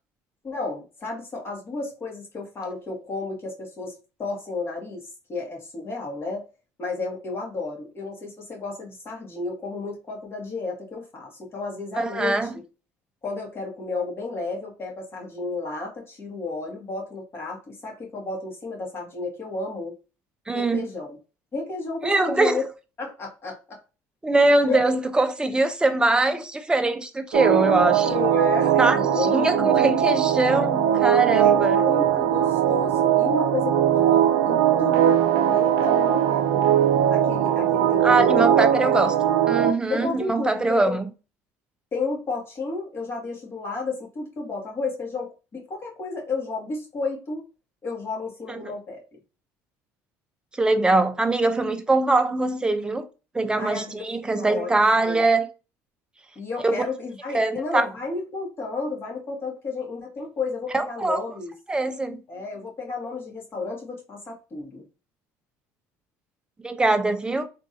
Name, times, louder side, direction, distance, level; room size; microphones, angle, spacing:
voice 1, 0.4-6.4 6.8-12.6 13.2-20.0 20.5-21.2 21.5-22.7 23.0-23.8 24.7-24.8 28.1-30.0 31.3-36.6 37.1-39.1 39.9-41.0 41.9-47.4 47.8-49.0 53.6-54.7 55.0-55.2 56.4-61.5 62.3-64.8, left 3 dB, 35° left, 1.9 m, -32 dB
voice 2, 12.0-12.6 20.5-20.9 22.0-22.6 24.2-28.1 28.8-31.8 38.0-39.1 39.5-41.0 48.5-48.6 50.6-53.0 53.3-55.5 56.6-56.8 57.3-57.9 60.7-61.2 61.7-62.2 66.6-67.4, right 2 dB, 10° right, 0.6 m, -22 dB
sound 1, 27.3-39.7, right 10 dB, 85° right, 0.5 m, -20 dB
3.6 x 2.6 x 2.7 m
supercardioid pair, 90°, 7 cm